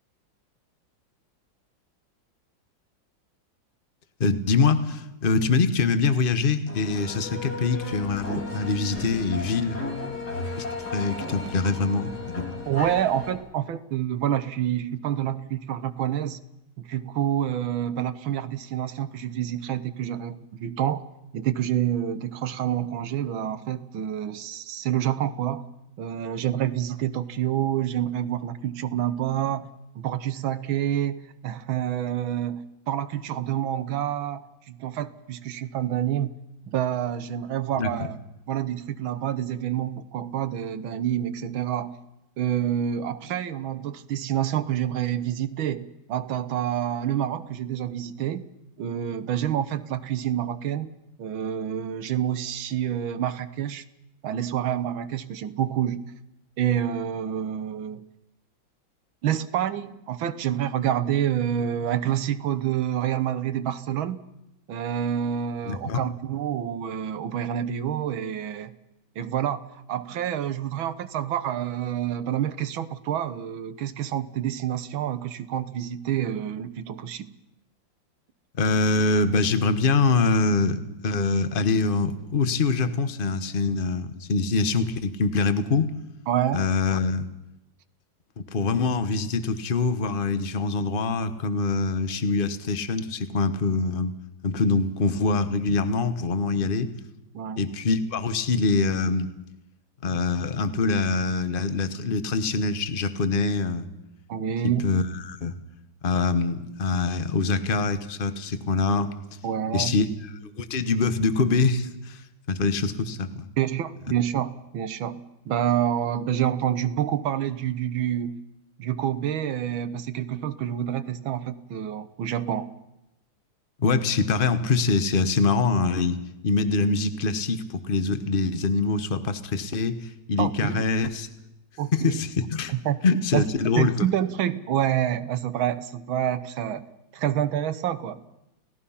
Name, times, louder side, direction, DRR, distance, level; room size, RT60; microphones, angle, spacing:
voice 1, 4.2-9.8 10.6-10.7 10.9-12.6 37.8-37.9 65.6-66.0 78.6-85.9 86.5-87.3 88.5-94.1 94.4-96.9 97.6-99.3 100.0-103.9 104.8-105.5 106.0-109.1 109.7-110.0 110.4-112.2 112.5-113.5 123.8-126.2 126.4-130.0 130.3-131.3 131.9-132.7 133.0-134.1, left 4 dB, 35° left, 11 dB, 1.1 m, -24 dB
sound 1, 6.7-13.3, left 3 dB, 50° left, 4.6 m, -35 dB
voice 2, 12.7-16.4 16.8-21.1 21.3-25.7 26.0-29.7 30.0-36.3 36.7-38.2 38.5-41.9 42.4-48.4 48.8-50.9 51.2-53.8 54.2-56.1 56.6-58.1 59.2-64.2 64.7-68.7 69.2-77.3 86.3-86.7 96.6-96.7 97.3-97.7 104.3-104.9 109.4-109.9 113.6-118.4 118.8-122.7 130.4-130.9 131.8-132.2 132.7-133.0 133.3-133.5 133.8-136.8 137.1-138.2, right 10 dB, 85° right, 13 dB, 1.8 m, -28 dB
29.5 x 17.5 x 5.7 m, 0.90 s
omnidirectional pair, 2.1 m